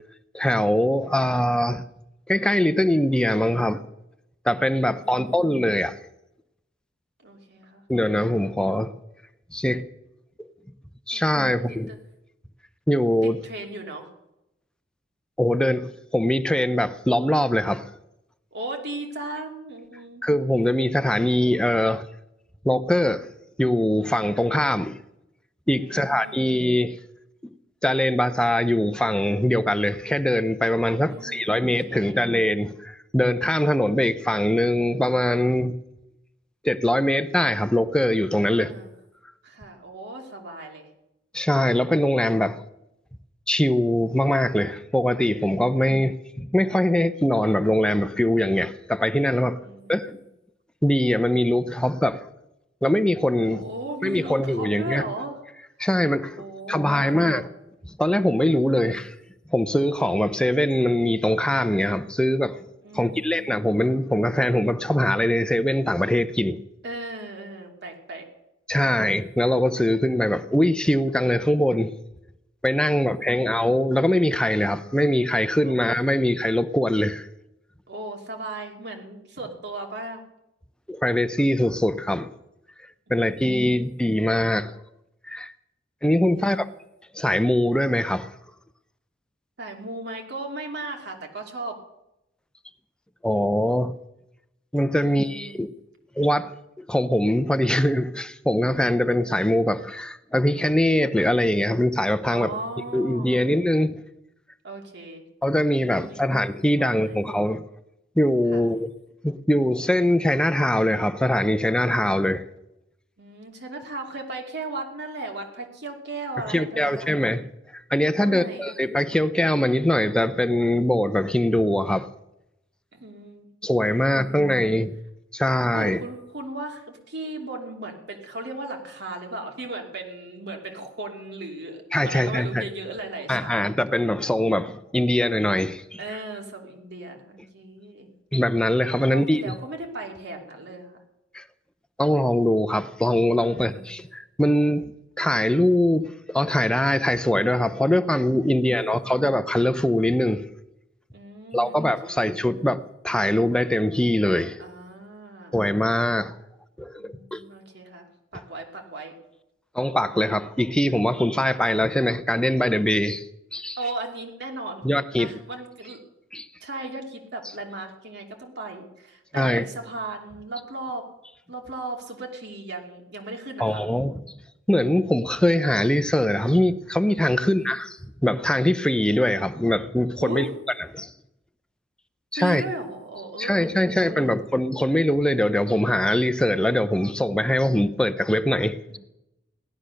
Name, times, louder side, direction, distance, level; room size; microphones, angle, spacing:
voice 1, 0.3-1.8 2.3-3.8 4.4-6.0 7.9-8.9 9.5-9.8 11.1-11.9 12.9-13.4 15.4-17.8 20.2-22.0 22.6-23.3 23.6-25.0 25.7-27.0 27.8-35.8 36.6-38.7 41.3-42.6 43.5-49.6 49.9-50.2 50.8-52.2 52.8-53.6 54.0-55.0 55.8-56.4 56.7-57.5 58.0-59.1 59.5-62.6 62.9-66.6 68.7-71.9 72.6-77.3 80.9-82.3 83.1-84.7 85.3-85.5 86.0-86.6 87.1-88.3 93.2-93.9 94.7-95.7 96.2-96.5 96.8-102.5 102.9-104.0 105.4-107.6 108.2-108.9 109.2-112.4 116.5-117.4 117.9-122.1 123.6-124.9 125.3-126.0 131.9-132.6 133.3-136.0 138.3-139.5 141.3-141.4 142.0-144.9 145.2-150.4 151.5-154.6 155.5-156.3 156.8-157.4 159.7-163.2 163.5-163.8 164.8-165.3 166.3-166.5 169.3-169.6 173.6-174.1 174.7-178.0 178.2-180.4 180.9-181.1 182.3-182.6 183.4-188.8, left 1 dB, 5° left, 0.7 m, -22 dB
voice 2, 4.8-5.5 7.2-7.8 11.1-12.0 13.2-14.1 18.5-20.3 25.7-26.5 30.9-32.3 38.5-38.9 39.4-40.9 49.6-50.2 53.4-55.4 56.4-57.5 58.6-59.0 62.8-63.4 66.8-68.3 75.6-75.7 77.9-80.2 83.1-83.9 86.3-86.6 89.6-91.8 94.9-95.5 102.3-103.5 104.6-105.2 105.9-106.3 106.8-107.2 108.5-108.6 113.2-117.1 118.2-118.7 122.9-123.5 123.9-124.6 125.7-133.8 136.0-138.1 139.0-141.0 143.4-144.0 148.4-149.1 151.1-152.5 154.6-155.6 157.0-158.1 158.3-159.1 163.8-164.8 165.1-166.0 166.6-171.1 171.5-173.9 177.3-177.7 180.2-180.5 182.4-184.4 188.9-189.0, right 2 dB, 65° right, 2.8 m, -36 dB
17.0 x 12.5 x 6.5 m
head